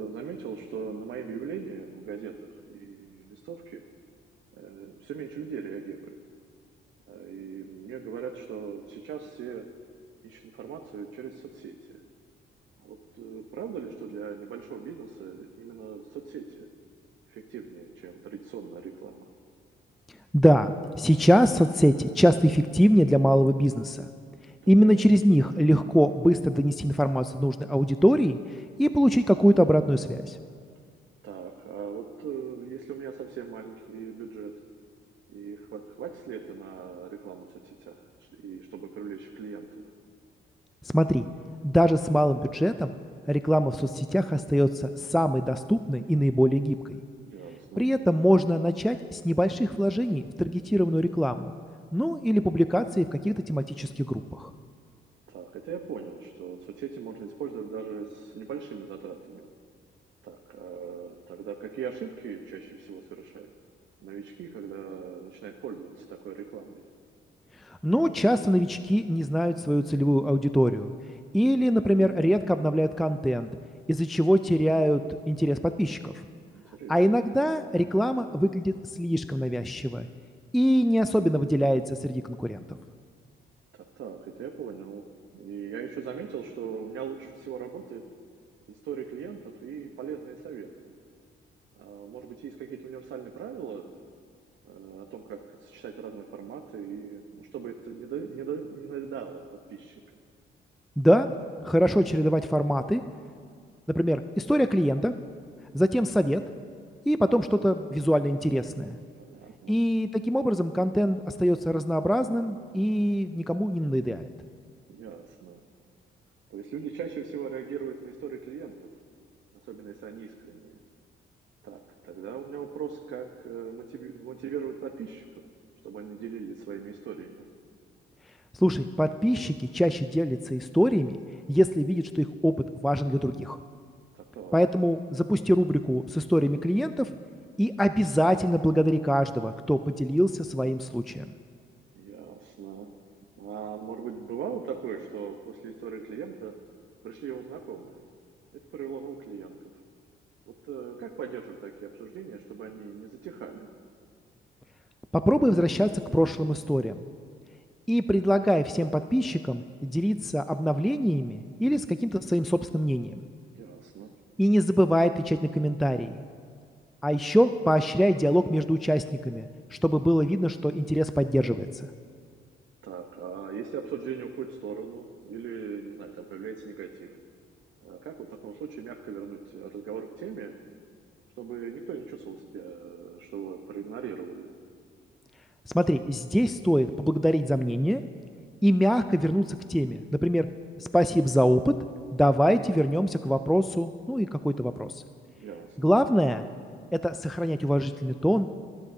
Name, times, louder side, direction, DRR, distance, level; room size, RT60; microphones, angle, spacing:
voice 1, 0.0-3.8 4.5-6.2 7.1-9.7 10.2-12.0 12.8-16.7 17.3-19.3 24.6-25.1 31.2-34.5 35.3-39.9 47.2-47.9 55.3-59.5 60.2-63.5 64.0-66.8 76.5-77.3 83.7-85.0 85.3-88.0 88.7-90.9 91.8-93.9 94.6-99.4 99.7-100.0 109.2-109.8 114.9-115.6 116.5-118.9 119.5-120.8 121.6-125.2 125.8-127.5 134.1-134.6 141.9-142.9 143.4-146.5 147.0-148.0 148.5-149.7 150.5-153.7 163.5-164.1 172.8-177.2 177.8-180.6 181.4-184.5 195.3-195.9, right 7 dB, 70° right, 3 dB, 0.9 m, -39 dB
voice 2, 20.3-24.1 24.7-28.4 28.8-30.4 40.9-41.3 41.6-42.9 43.3-47.0 47.8-51.5 51.9-54.5 67.7-70.9 71.3-73.5 73.9-75.0 75.3-76.1 76.9-80.1 80.5-82.6 101.0-101.3 101.6-103.0 103.9-105.2 105.7-106.4 107.1-109.0 109.7-114.3 128.6-131.2 131.5-132.5 132.8-133.6 134.5-137.1 137.6-141.2 155.1-157.0 157.9-163.2 164.4-166.2 167.0-171.9 185.7-188.0 188.6-190.5 190.8-191.7 192.1-194.9 195.8-196.4 196.9-198.5, equal, ahead, 10 dB, 0.3 m, -24 dB
29.5 x 9.9 x 2.7 m, 2.1 s
cardioid pair, 90°, 20 cm